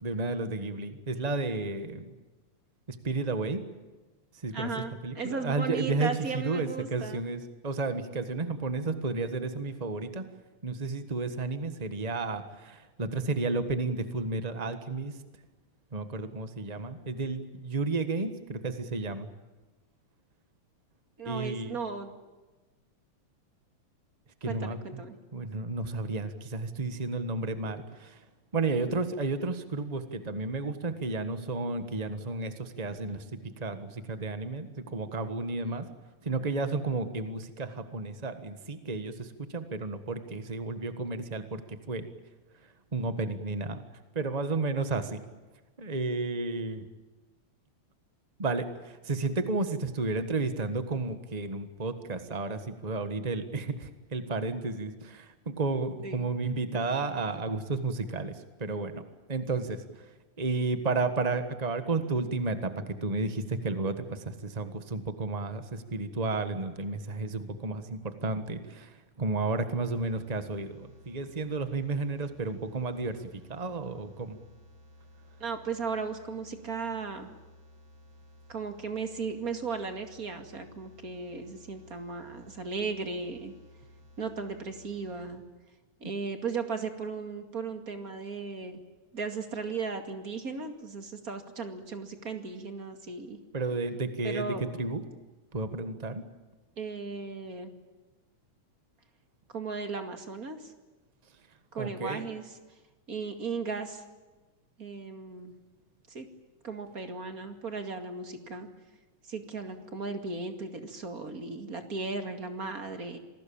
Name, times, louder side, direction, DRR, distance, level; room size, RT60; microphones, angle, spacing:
voice 1, 0.0-2.1 2.9-3.6 4.4-4.7 5.0-10.2 10.6-15.1 15.9-19.3 21.2-21.8 24.4-25.0 25.3-28.2 28.5-35.8 36.2-42.1 42.9-43.8 44.1-45.2 45.8-46.9 48.4-59.0 59.3-59.8 60.4-74.4 86.0-86.1 93.5-95.0 95.5-96.2 101.8-102.3, right 3 dB, 50° right, 9 dB, 0.4 m, -32 dB
voice 2, 4.5-7.2 21.2-22.1 24.4-25.2 56.0-56.3 75.4-77.3 78.5-83.5 84.2-85.4 86.0-88.8 89.1-93.4 94.2-94.6 96.8-97.7 99.5-100.7 101.7-102.5 103.1-104.0 104.8-105.5 106.1-106.3 106.6-108.7 109.3-113.2, right 4 dB, 30° right, 7 dB, 2.4 m, -36 dB
sound 1, 69.9-85.4, left 1 dB, 75° right, 6.5 m, -56 dB
27.0 x 19.5 x 8.7 m, 1.2 s
omnidirectional pair, 3.5 m